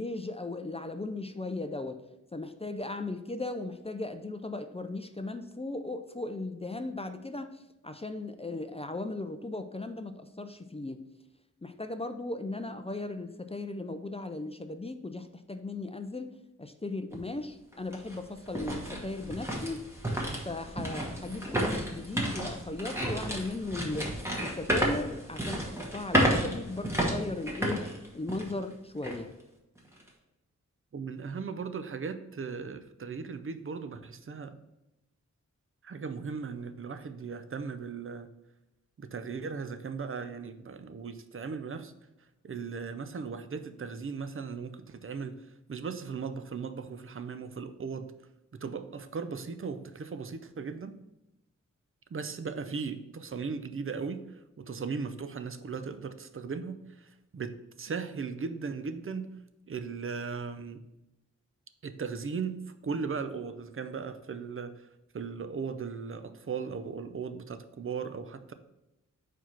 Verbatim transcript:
بيج او اللي على بني شويه دوت، فمحتاجه اعمل كده ومحتاجه اديله طبقه ورنيش كمان فوق فوق الدهان بعد كده عشان عوامل الرطوبه والكلام ده ما تاثرش فيه. محتاجه برضو ان انا اغير الستاير اللي موجوده على الشبابيك، ودي هتحتاج مني انزل اشتري القماش. انا بحب افصل الستاير بنفسي، فهجيب قماش جديد واخيطه واعمل منه الستاير عشان احطها على الشبابيك برضو تغير الايه المنظر شويه. ومن اهم برضو الحاجات في تغيير البيت برضو بحسها حاجه مهمه ان الواحد يهتم بال بتغييرها، اذا كان بقى يعني ويتعمل بنفس مثلا وحدات التخزين مثلا اللي ممكن تتعمل مش بس في المطبخ، في المطبخ وفي الحمام وفي الاوض، بتبقى افكار بسيطه وبتكلفه بسيطه جدا، بس بقى في تصاميم جديده قوي وتصاميم مفتوحه الناس كلها تقدر تستخدمها، بتسهل جدا جدا التخزين في كل بقى الاوض، اذا كان بقى في في الاوض الاطفال او الاوض بتاعت الكبار او حتى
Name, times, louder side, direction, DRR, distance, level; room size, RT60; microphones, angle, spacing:
voice 1, 0.0-2.0 2.3-11.0 11.6-16.3 16.6-19.8 20.4-24.1 24.4-27.9 28.1-29.3, left 2 dB, 20° left, 8 dB, 0.4 m, -37 dB
sound 1, 17.1-17.2 17.7-28.6 29.0-29.2 29.8-30.1, equal, 10° right, 1.3 m, -32 dB
voice 2, 30.9-34.6 35.8-38.3 39.0-41.9 42.4-48.1 48.5-51.0 52.1-59.3 59.7-60.8 61.8-64.9 65.1-68.5, right 5 dB, 45° right, 11 dB, 0.5 m, -37 dB
4.6 x 4.6 x 5.7 m, 0.94 s
wide cardioid pair, 100°, 31 cm